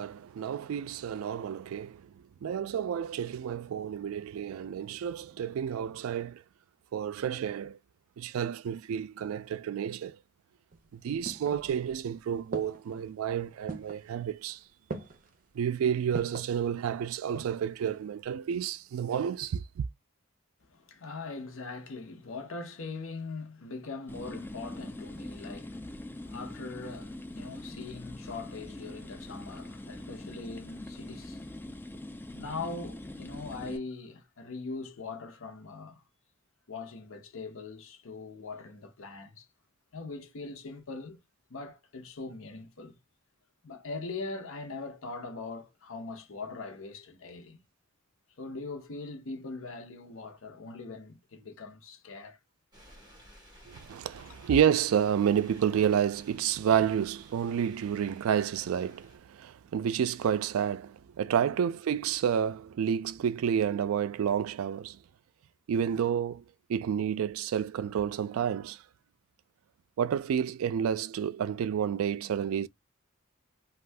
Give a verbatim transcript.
Now feels uh, normal, okay? And I also avoid checking my phone immediately and instead of stepping outside for fresh air, which helps me feel connected to nature. These small changes improve both my mind and my habits. Do you feel your sustainable habits also affect your mental peace in the mornings? Ah, exactly. Water saving become more important to me. Like after uh, you know seeing shortage during the summer, especially in cities. Now you know I reuse water from uh, washing vegetables to watering the plants. You know, which feels simple, but it's so meaningful. But earlier, I never thought about how much water I wasted daily. So, do you feel people value water only when it becomes scarce? Yes, uh, many people realize its values only during crisis, right? And which is quite sad. I try to fix uh, leaks quickly and avoid long showers, even though it needed self control sometimes. Water feels endless to, until one day it suddenly is.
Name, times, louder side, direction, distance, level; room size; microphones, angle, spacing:
voice 1, 0.0-2.0 2.4-6.4 6.9-7.8 8.2-10.2 10.9-14.6 15.6-19.8 53.7-65.0 65.7-66.4 66.7-68.8 70.0-72.7, right 8 dB, 75° right, 0.3 m, -30 dB
sound 1, 10.7-12.1 12.5-13.1 13.7-14.1 14.9-15.3 16.1-16.6 17.1-17.7 18.0-18.1, right 3 dB, 40° right, 0.7 m, -40 dB
voice 2, 20.7-31.4 32.3-36.0 36.7-39.5 39.9-41.2 41.5-43.0 43.6-47.6 48.4-52.4 54.2-54.4, left 3 dB, 70° left, 0.8 m, -41 dB
sound 2, 24.1-33.8, left 1 dB, 10° left, 0.3 m, -43 dB
sound 3, 52.7-59.2, equal, 20° right, 1.5 m, -56 dB
2.6 x 2.3 x 3.3 m
head